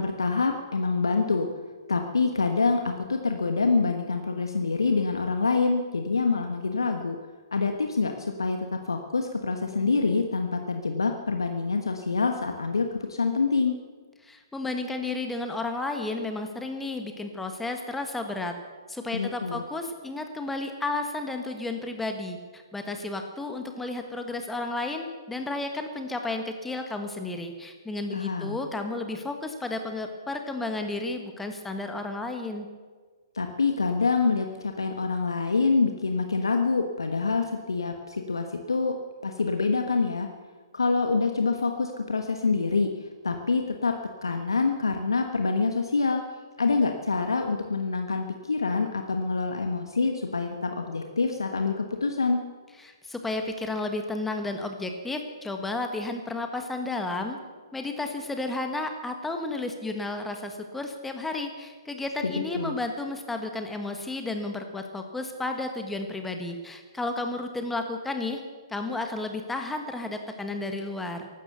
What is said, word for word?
bertahap emang bantu, tapi kadang aku tuh tergoda membandingkan progres sendiri dengan orang lain, jadinya malah makin ragu. Ada tips nggak supaya tetap fokus ke proses sendiri tanpa terjebak perbandingan sosial saat ambil keputusan penting? Membandingkan diri dengan orang lain memang sering nih bikin proses terasa berat. Supaya tetap Gitu. fokus, ingat kembali alasan dan tujuan pribadi. Batasi waktu untuk melihat progres orang lain dan rayakan pencapaian kecil kamu sendiri. Dengan begitu, Paham. kamu lebih fokus pada penge- perkembangan diri bukan standar orang lain. Tapi kadang melihat pencapaian orang lain bikin makin ragu, padahal setiap situasi itu pasti berbeda kan ya. Kalau udah coba fokus ke proses sendiri, tapi tetap tekanan karena perbandingan sosial, ada nggak cara untuk menenangkan pikiran atau mengelola emosi supaya tetap objektif saat ambil keputusan? Supaya pikiran lebih tenang dan objektif, coba latihan pernapasan dalam, meditasi sederhana, atau menulis jurnal rasa syukur setiap hari. Kegiatan ini Sip. membantu menstabilkan emosi dan memperkuat fokus pada tujuan pribadi. Kalau kamu rutin melakukan nih, kamu akan lebih tahan terhadap tekanan dari luar.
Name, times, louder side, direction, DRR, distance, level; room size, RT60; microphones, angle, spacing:
voice 1, 0.0-1.5 1.9-7.2 7.5-13.7 19.1-19.6 28.1-28.6 33.3-39.0 39.2-40.3 40.7-42.9 43.2-44.0 44.2-46.2 46.6-52.4 62.2-62.7, left 4 dB, 80° left, 5 dB, 1.3 m, -26 dB
voice 2, 14.2-18.5 18.9-32.7 52.8-57.4 57.7-68.4 68.7-71.3, left 2 dB, 5° left, 5 dB, 1.5 m, -32 dB
16.0 x 12.5 x 6.9 m, 1.5 s
figure-of-eight pair, 125°, 2 cm